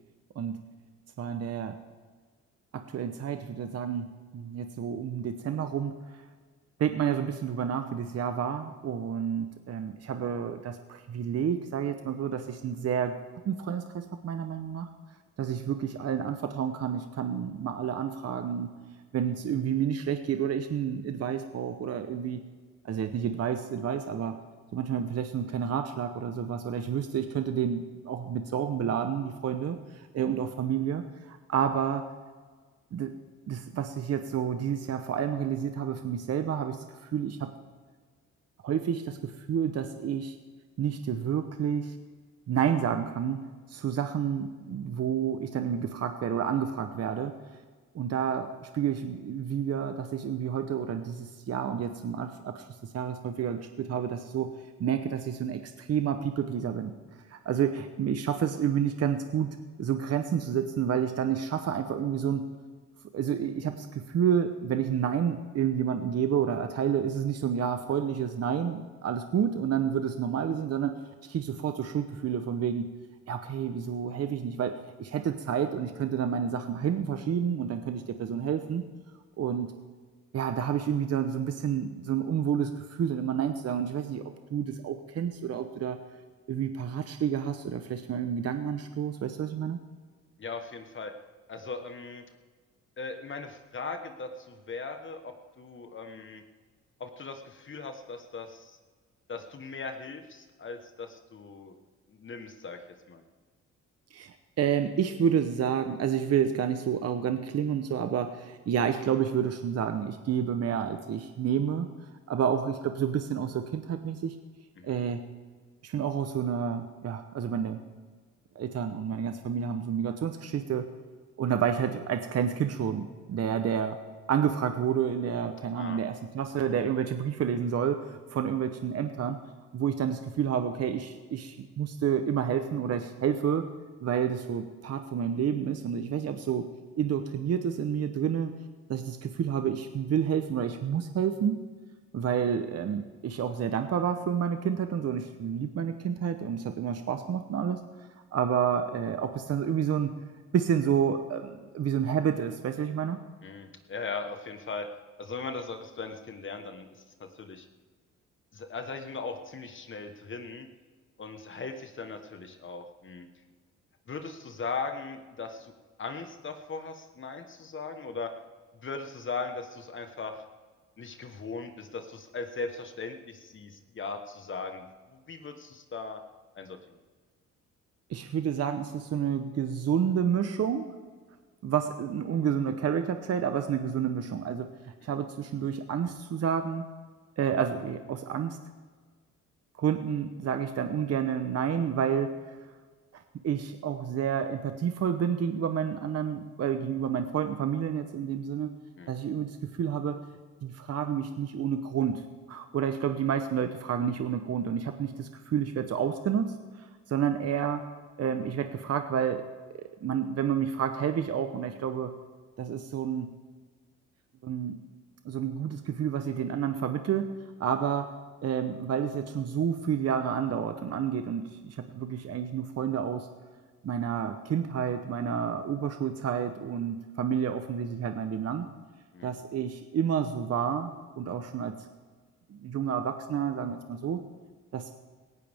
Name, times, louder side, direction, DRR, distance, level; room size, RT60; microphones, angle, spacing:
voice 1, 1.2-1.8 2.7-5.9 6.8-13.1 13.4-14.9 15.4-18.7 19.1-22.4 22.8-24.3 24.7-32.0 32.9-33.1 33.5-37.5 38.6-40.4 40.8-41.9 42.5-43.4 43.7-47.3 47.9-52.7 52.9-54.5 54.8-56.9 57.3-59.5 59.8-62.5 63.1-71.0 71.2-72.9 73.3-78.8 79.4-79.8 80.3-84.2 84.5-86.0 86.5-89.8 104.1-111.9 112.3-114.3 114.8-115.2 115.8-117.8 118.5-120.9 121.4-124.0 124.3-129.4 129.7-133.6 134.0-136.7 137.0-138.5 138.9-141.6 142.1-147.8 148.3-150.1 150.5-153.2 178.1-180.9 181.6-184.7 185.0-186.8 187.4-188.6 189.8-192.6 193.1-198.7 199.1-200.2 200.6-202.2 202.5-207.8 208.2-209.4 210.0-212.1 212.6-213.3 214.4-214.8 215.2-217.3 217.6-218.1 218.4-223.3 223.8-228.7 229.2-231.8 232.5-234.2 234.7-234.9, right 8 dB, 55° right, 7 dB, 1.0 m, -29 dB
voice 2, 90.4-91.1 91.5-92.2 93.0-96.4 97.0-98.8 99.3-101.8 102.1-102.8 103.1-103.2 114.8-115.0 125.8-126.0 153.4-154.9 155.2-156.9 157.2-157.7 158.5-160.7 161.2-163.3 164.1-165.7 166.0-168.3 168.8-170.4 171.0-176.2 176.5-177.0 199.0-199.1 229.1-229.3, left 4 dB, 40° left, 7 dB, 1.3 m, -39 dB
18.0 x 15.0 x 3.6 m, 1.5 s
cardioid pair, 90°, 30 cm